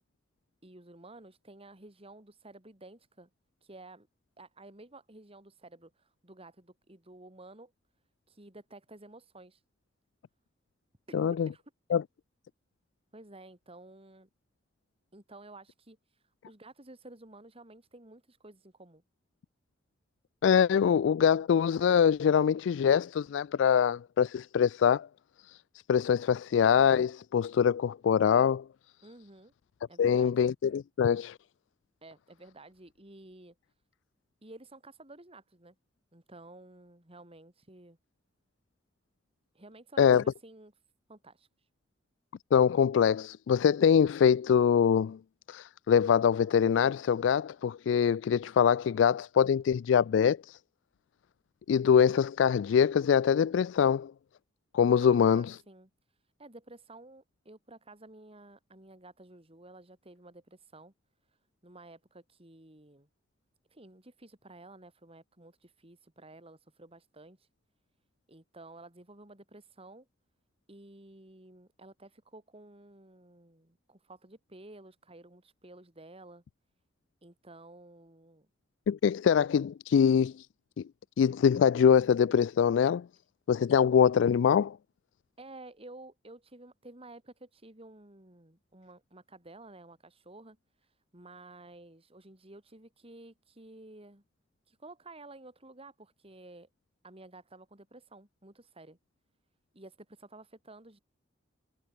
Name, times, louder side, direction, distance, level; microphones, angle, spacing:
voice 1, 0.6-3.3 3.6-4.1 4.4-7.7 8.3-9.6 11.1-11.6 13.1-14.3 15.1-19.0 26.3-26.4 29.0-29.5 29.9-30.4 32.0-33.5 34.4-35.7 36.1-38.0 39.5-40.7 41.1-41.7 55.0-60.9 61.3-61.4 61.6-63.1 63.7-67.5 68.3-70.1 70.7-76.4 77.2-78.5 85.4-94.2 94.7-96.7 97.0-99.0 99.7-101.0, right 2 dB, 30° right, 3.1 m, -52 dB
voice 2, 11.1-11.5 11.9-12.0 20.4-25.1 25.9-28.6 30.0-31.4 40.0-40.2 42.5-45.2 45.5-50.6 51.7-54.1 54.7-55.5 78.9-80.5 81.2-83.1 83.5-84.8, left 7 dB, 70° left, 0.3 m, -24 dB
head